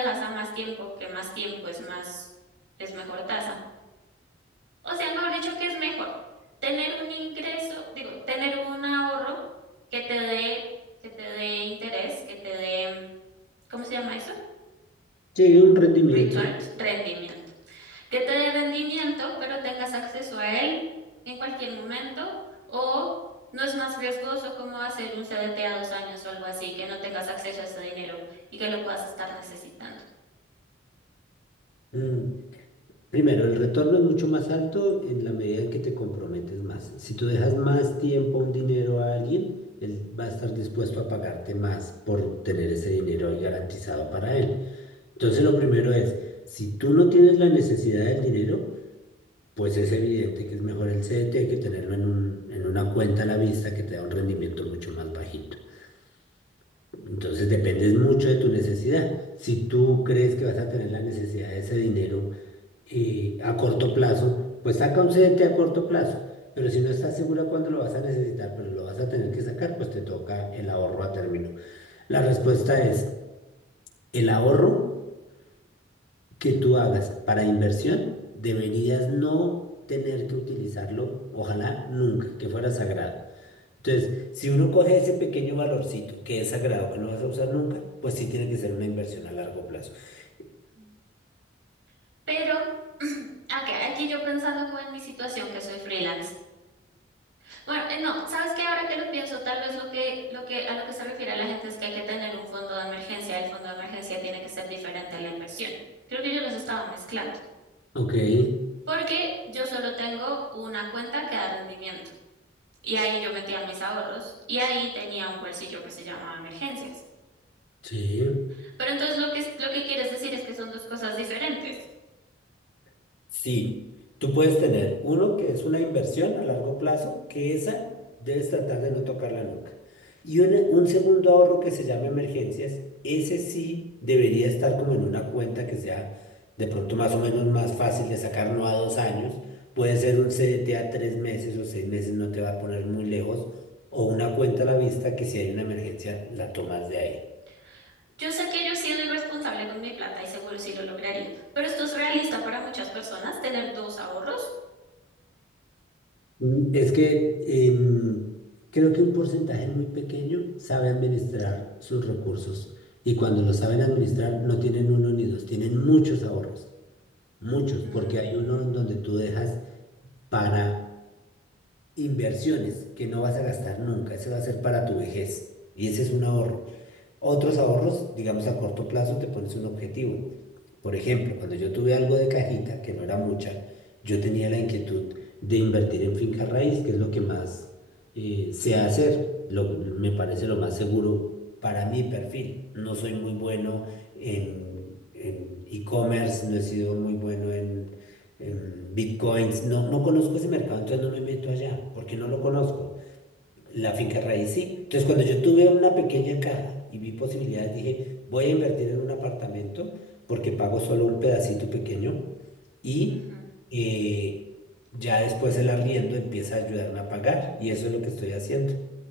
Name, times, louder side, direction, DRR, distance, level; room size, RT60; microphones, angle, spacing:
voice 1, 0.0-2.2 2.8-3.6 4.8-6.1 6.6-9.4 9.9-10.6 11.2-13.1 13.7-14.3 16.1-17.4 17.7-20.7 21.3-22.3 22.7-23.1 23.5-28.2 28.5-30.0 90.8-90.9 92.3-92.7 93.0-96.3 97.4-105.7 106.1-107.3 108.9-112.0 112.8-116.9 118.8-121.7 147.6-147.9 148.2-151.3 151.5-154.5 167.8-168.6 213.1-213.4, right 2 dB, 70° right, -2 dB, 6.4 m, -30 dB
voice 2, 15.3-16.5 31.9-32.3 33.1-39.5 39.8-44.6 45.2-46.1 46.5-48.7 49.6-55.5 55.7-55.9 56.9-59.1 59.4-62.3 62.9-66.2 66.6-73.1 74.1-74.9 76.4-79.6 79.9-83.1 83.8-90.2 107.9-108.6 117.8-118.5 123.4-123.8 124.2-127.9 128.2-129.7 130.2-132.8 133.0-136.1 136.6-139.4 139.8-143.5 143.9-147.2 156.4-158.3 158.7-162.6 163.0-166.5 167.4-169.6 170.3-170.8 172.0-175.4 175.8-176.6 177.2-180.2 180.8-183.6 184.0-185.1 185.4-187.5 188.1-191.3 191.6-197.9 198.4-202.9 203.7-210.0 210.3-212.2 212.8-213.2 213.7-214.4 214.9-218.8, equal, 80° left, -1 dB, 3.2 m, -24 dB
20.0 x 14.5 x 3.3 m, 1.1 s
head